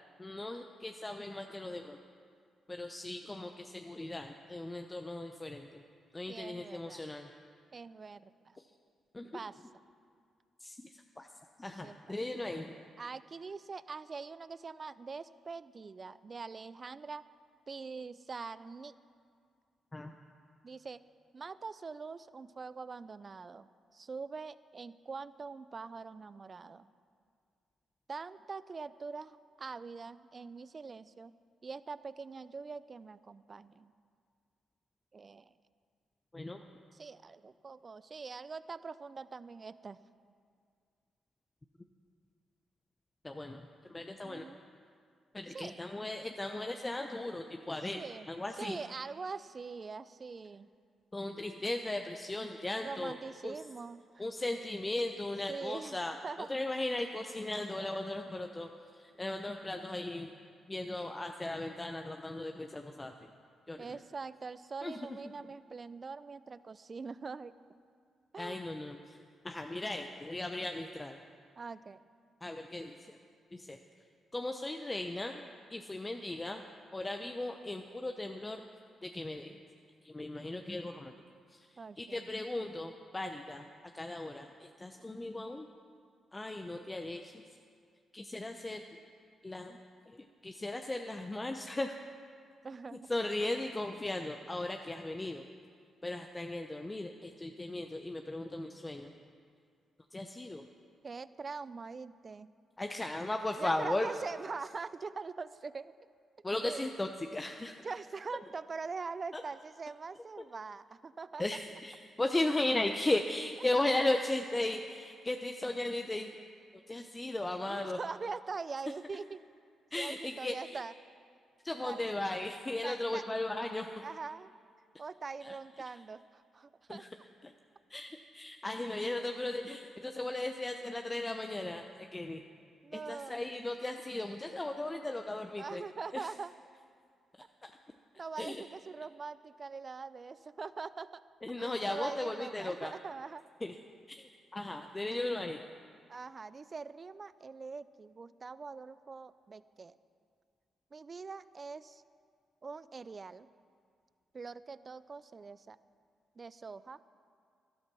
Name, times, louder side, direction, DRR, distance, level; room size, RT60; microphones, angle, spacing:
voice 1, 0.2-2.0 2.7-5.8 6.1-7.3 9.1-9.4 10.6-10.8 11.2-11.3 11.6-12.7 19.9-20.1 36.3-36.6 43.2-43.6 43.9-44.5 45.3-48.8 51.1-53.1 53.4-53.5 54.2-56.1 56.5-60.3 60.7-63.1 63.7-63.9 64.8-65.0 68.4-69.2 69.4-71.2 72.4-73.2 73.5-73.8 74.3-75.4 75.7-76.6 76.9-78.6 79.0-79.6 80.0-81.1 81.5-81.6 82.0-83.7 83.9-85.7 86.3-87.3 88.1-88.8 89.4-89.8 90.1-90.2 90.4-92.0 93.1-95.4 96.0-99.1 100.1-100.6 102.8-104.1 106.4-107.8 109.3-109.4 111.4-116.3 116.9-118.0 119.9-120.8 121.6-124.0 125.4-125.6 126.9-127.1 127.4-127.5 127.9-132.4 132.9-135.8 136.1-136.3 137.6-137.7 138.4-138.6 141.4-142.9 143.6-143.7 144.1-145.6, left 2 dB, 20° left, 4 dB, 0.8 m, -37 dB
voice 2, 6.3-7.0 7.7-8.6 9.3-9.6 11.7-12.0 13.0-17.2 17.7-19.0 20.6-21.0 21.3-26.9 28.1-31.3 31.6-33.9 35.1-35.5 36.9-40.0 44.2-44.6 45.5-45.8 47.9-48.3 48.5-50.7 52.8-54.3 55.5-56.0 56.2-56.5 63.8-67.6 68.3-68.7 71.6-72.0 81.8-82.3 92.6-93.1 101.0-102.5 103.6-105.9 106.6-106.9 107.6-111.4 117.7-119.4 119.9-120.9 121.8-122.0 122.8-123.2 124.0-124.5 125.0-127.2 132.8-133.4 135.6-136.5 138.2-141.2 141.6-143.4 146.1-150.0 150.9-152.0 152.6-153.5 154.3-155.8 156.4-157.0, right 4 dB, 45° right, 16 dB, 0.5 m, -43 dB
12.5 x 12.0 x 6.2 m, 2.2 s
supercardioid pair, 55°, 0 cm